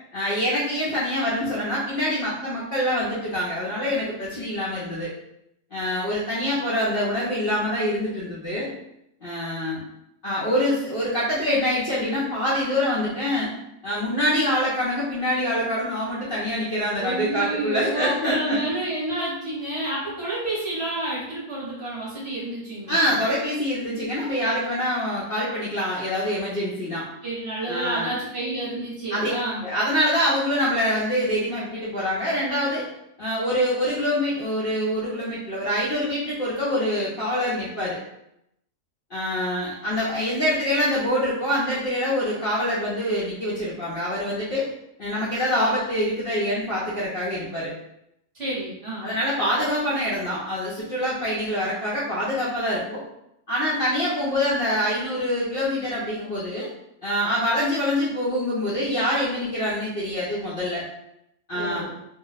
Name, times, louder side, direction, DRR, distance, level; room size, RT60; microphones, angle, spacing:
voice 1, 0.1-5.1 5.7-8.7 9.2-9.8 10.2-13.5 13.8-18.6 22.9-27.0 27.7-28.1 29.1-29.3 29.6-32.9 33.2-38.0 39.1-44.7 45.0-47.7 49.0-53.0 53.5-56.7 57.0-60.8 61.5-61.9, equal, 50° left, -8 dB, 0.7 m, -25 dB
voice 2, 17.0-23.1 27.2-29.6 48.3-49.1 61.5-62.0, right 1 dB, 45° right, -6 dB, 1.1 m, -29 dB
2.8 x 2.1 x 3.9 m, 0.80 s
omnidirectional pair, 1.8 m